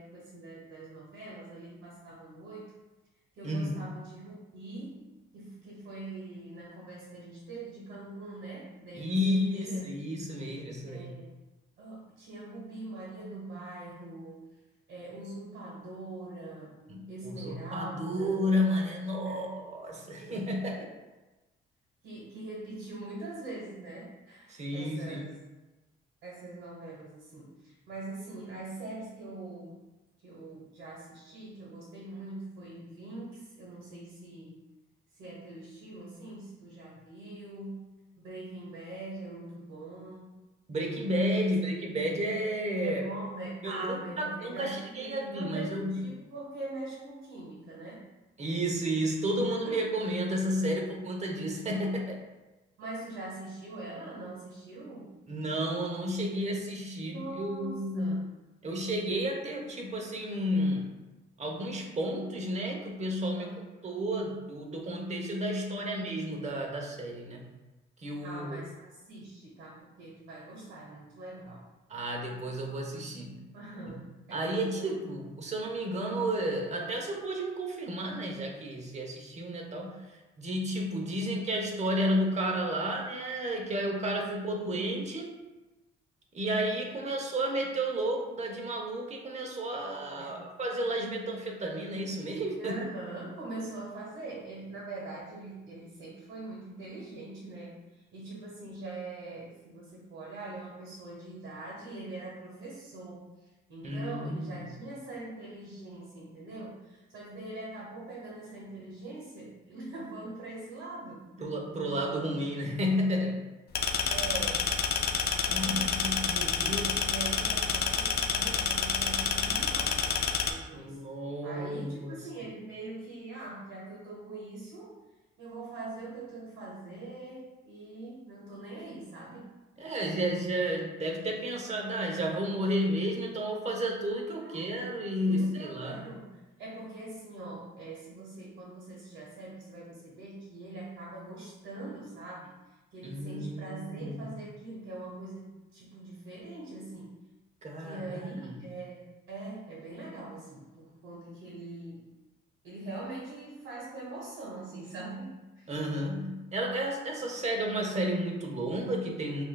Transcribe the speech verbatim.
época, assim, da das novelas, ali que passavam no oito, que eu Uhum. gostava de Rubi, que f que foi na conversa que a gente teve, de Cancún, né, da Isso, Herculezes. isso mesmo, isso mesmo. Hã, tinha Rubi, Maria do Bairro, eh, Usurpadora, Esmeralda, Usurpadora, mané, nossa! que que repetiu muitas vezes, né, Sim, sim. essas essas novelas, assim. Mas, assim, as séries que eu que eu já assisti, que eu gostei muito, foi Vinx, eu não sei se se é teu estilo, assim, se tu já viu. Breaking Bad é muito bom. Breaking Bad, Breaking Bad É é. mó be Eu ah, nunca, Breaking nunca Bad cheguei a ver, não é mas eu vi. contigo porque mexe com química, né. Isso, isso. Todo mundo me recomenda essa série por conta disso. Mas tu já assistiu ela? Não assistiu? Não, eu não cheguei a assistir. Eu, Nossa! eu cheguei a ter, tipo assim, um- alguns pontos, né, que o pessoal me contou do, do contexto da história mesmo da, da série, né? Que Ah, o. mas assiste, tá, porque tu vai gostar, é muito legal. Ah, depois eu vou assistir. É Aí é muito bom. tipo, se eu não me engano, é, até você pode me confirmar, né? Já que você assistiu, né, tal. De tipo, dizem que a história era do cara lá, né? Que aí o cara ficou doente e aí começou a meter o louco da de maluco e começou a fazer lá as metanfetamina, é isso mesmo? Aham, começou a fazer. Ele, na verdade, ele, ele sempre foi muito inteligente, né? E, tipo assim, já é, se você for olhar, ele é uma pessoa de idade e ele era professor. Então, ele já Hum, tinha essa inteligência, entendeu? Só que daí ele acabou pegando essa inteligência e levando para esse lado. pro, la- pro lado ruim, né? É, e, e aí começou a meter demais depois. Aí, tipo assim, Nossa. ele meio que, ah, já que eu tô com isso, eu vou fazer o que eu tenho que fazer e não tô nem aí, sabe? É, já, já deve ter pensado, ah, já vou morrer mesmo, então eu vou fazer tudo que eu quero e sei Então, lá. é porque assim, ó, é, se você, quando você assistir a série, você vai perceber que ele acaba gostando, sabe? Que ele sente prazer em Hum, fazer aquilo, que é uma coisa, tipo, diferente, assim. Que aí caramba. é, é, é bem legal, assim, por conta que ele, ele realmente faz com emoção, assim, sabe? Aham. Ela, essa essa série é uma série muito longa, que tem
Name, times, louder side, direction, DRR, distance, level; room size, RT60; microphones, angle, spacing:
voice 1, 0.0-2.7 3.4-5.1 5.3-10.1 10.8-11.3 11.8-14.5 14.9-16.8 17.1-18.4 19.2-19.5 22.0-25.4 26.2-29.8 30.2-34.6 35.1-37.9 38.2-40.3 41.3-42.0 42.8-48.1 49.6-49.8 52.8-55.1 57.0-58.3 60.5-60.6 63.4-63.9 65.6-65.7 68.2-71.7 73.5-75.0 86.8-86.9 90.2-90.3 92.6-111.3 114.1-114.7 115.3-115.9 116.6-121.0 121.4-125.0 125.4-129.5 134.4-134.7 135.2-147.2 147.8-152.1 152.6-155.7, right 2 dB, 75° right, -5 dB, 1.1 m, -43 dB
voice 2, 3.4-3.8 8.9-11.1 16.9-20.9 24.5-25.3 40.7-43.0 43.6-46.0 48.4-52.2 55.3-58.2 58.6-61.0 61.4-63.5 63.8-67.5 68.0-68.6 71.9-73.4 74.3-79.9 80.4-85.3 86.3-92.8 103.8-104.7 111.4-113.5 115.5-117.0 120.7-122.2 129.8-136.0 143.0-144.2 147.6-148.6 155.7-159.4, equal, 35° right, 1 dB, 0.8 m, -32 dB
sound 1, 113.7-120.5, left 6 dB, 55° left, 0.4 m, -29 dB
5.4 x 2.5 x 2.3 m, 1.1 s
cardioid pair, 90°, 20 cm